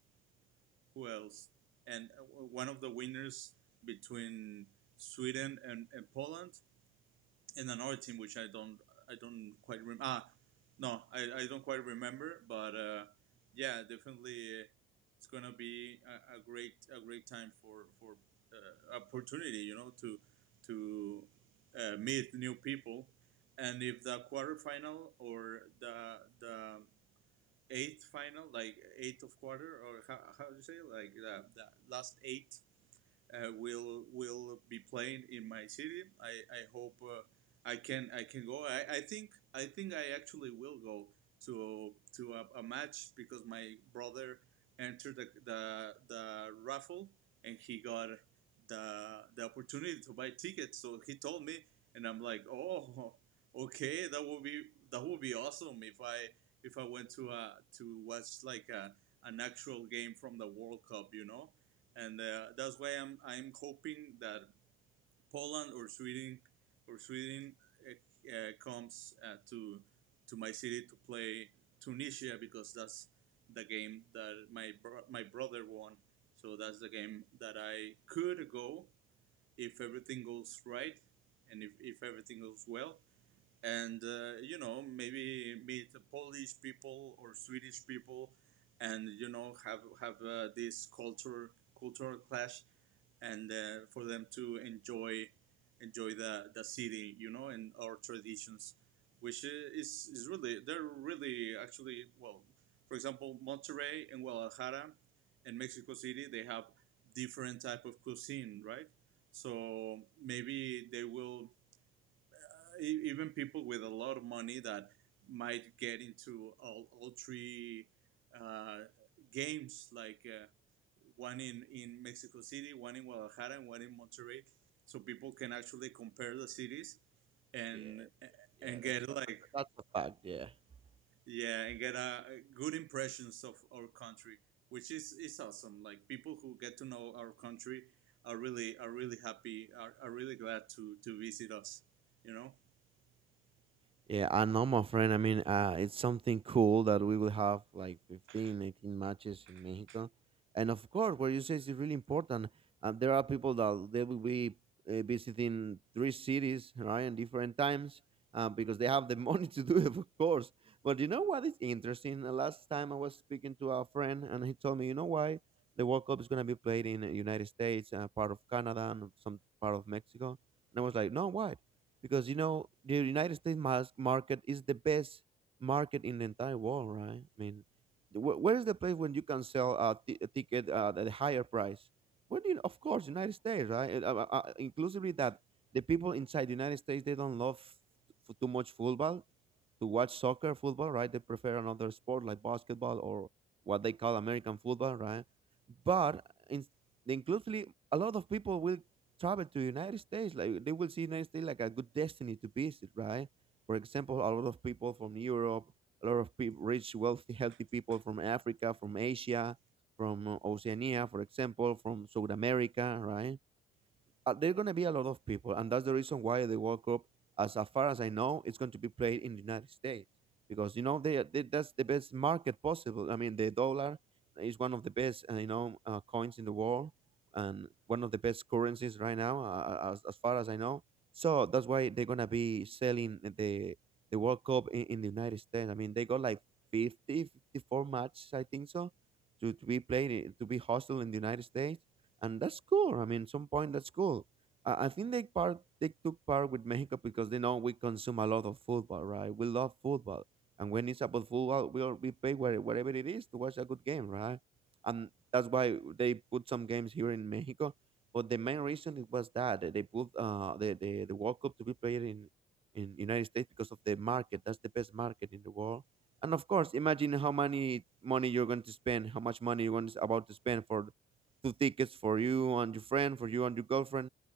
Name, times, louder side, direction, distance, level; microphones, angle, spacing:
voice 1, 1.0-1.5 1.9-3.5 3.8-4.7 5.0-6.6 7.6-10.3 10.8-13.1 13.5-14.7 15.3-18.2 18.5-20.2 20.6-21.3 21.7-23.1 23.6-26.9 27.7-32.6 33.3-37.3 37.6-41.1 41.4-44.4 44.8-47.1 47.4-48.2 48.7-51.7 51.9-53.2 53.5-56.3 56.6-61.5 61.9-64.5 65.3-66.4 66.9-69.9 70.3-71.5 71.8-73.1 73.5-76.0 76.4-78.9 79.6-81.0 81.5-83.0 83.6-88.3 88.8-92.6 93.2-95.3 95.8-98.7 99.2-102.5 102.9-105.0 105.4-106.7 107.1-108.9 109.3-111.5 112.3-114.9 115.2-117.9 118.3-120.5 121.0-124.4 124.9-127.0 127.5-129.5 131.3-134.4 134.7-137.9 138.2-141.8 142.2-142.6 148.3-148.6 149.5-150.0 185.2-185.3 207.5-207.6 207.9-208.0, right 15 dB, 85° right, 1.4 m, -44 dB
voice 2, 129.9-130.5 144.1-150.1 150.5-152.5 152.8-154.5 154.9-158.0 158.3-160.5 160.8-165.4 165.8-170.4 170.7-171.6 172.1-175.2 175.6-177.6 178.1-181.8 182.3-185.4 185.7-187.7 188.4-189.2 189.8-193.3 193.7-195.2 195.9-196.2 196.5-196.6 197.1-198.8 199.2-203.3 203.7-205.6 206.0-209.6 210.0-213.4 214.3-217.0 217.4-220.0 220.5-224.0 224.4-226.9 227.3-230.8 231.2-233.8 234.1-236.4 236.7-237.3 237.7-238.9 239.4-241.8 242.2-244.2 244.6-250.2 250.6-254.4 254.8-257.7 258.1-262.3 262.7-265.8 266.2-270.9 271.4-274.1, right 7 dB, 30° right, 0.5 m, -35 dB
cardioid pair, 90°, 20 cm